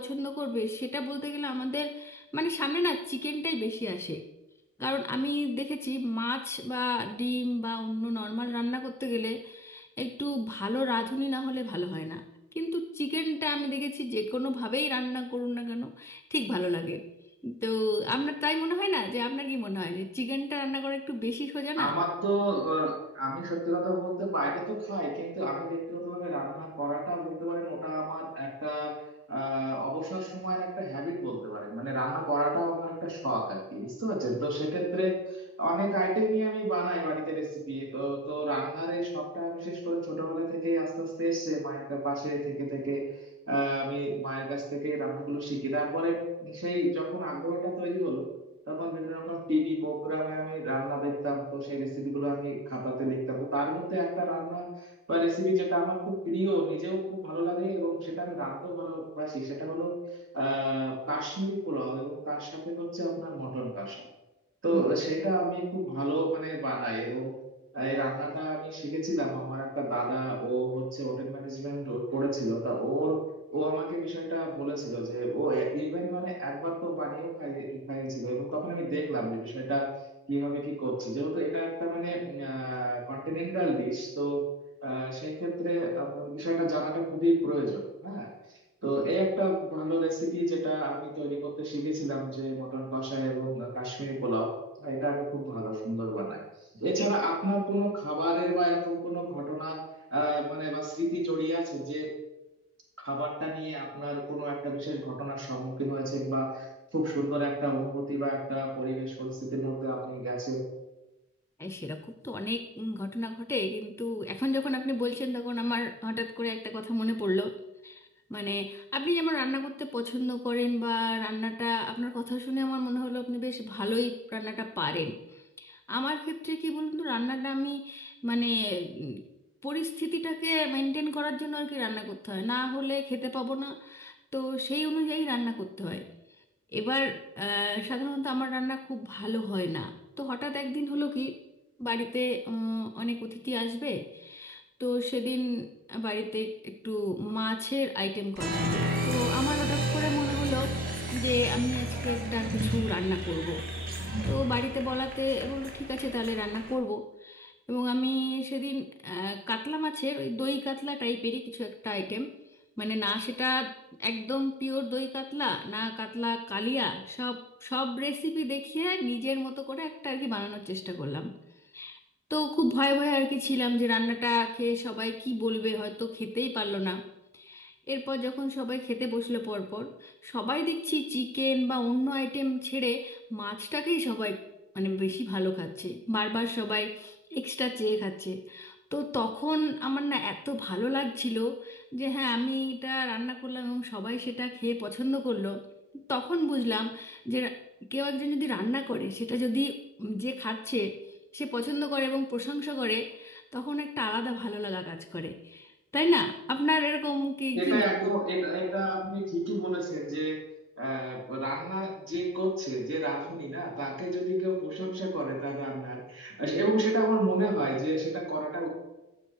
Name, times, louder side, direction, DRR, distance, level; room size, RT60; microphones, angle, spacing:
voice 1, 0.0-4.3 4.8-12.3 12.5-17.1 17.4-21.9 64.7-64.9 97.0-97.1 111.6-117.6 117.8-118.0 118.3-129.2 129.6-136.1 136.7-141.4 141.8-150.7 151.1-162.3 162.8-163.7 164.0-171.4 171.7-172.0 172.3-177.1 177.3-184.4 184.7-195.7 196.1-197.6 197.9-201.0 201.3-207.8, left 1 dB, 10° left, 8 dB, 0.6 m, -31 dB
voice 2, 21.8-29.0 29.3-43.0 43.5-48.3 48.7-59.9 60.3-64.0 64.6-67.3 67.7-73.2 73.5-79.9 80.3-84.4 84.8-88.3 88.8-94.5 94.8-96.4 96.8-99.8 100.1-102.1 103.0-110.6 207.5-210.4 210.8-218.7, right 1 dB, 60° right, 0 dB, 2.6 m, -31 dB
Applause, 148.4-156.7, right 1 dB, 45° right, 1.7 m, -32 dB
14.5 x 7.2 x 4.7 m, 1.0 s
head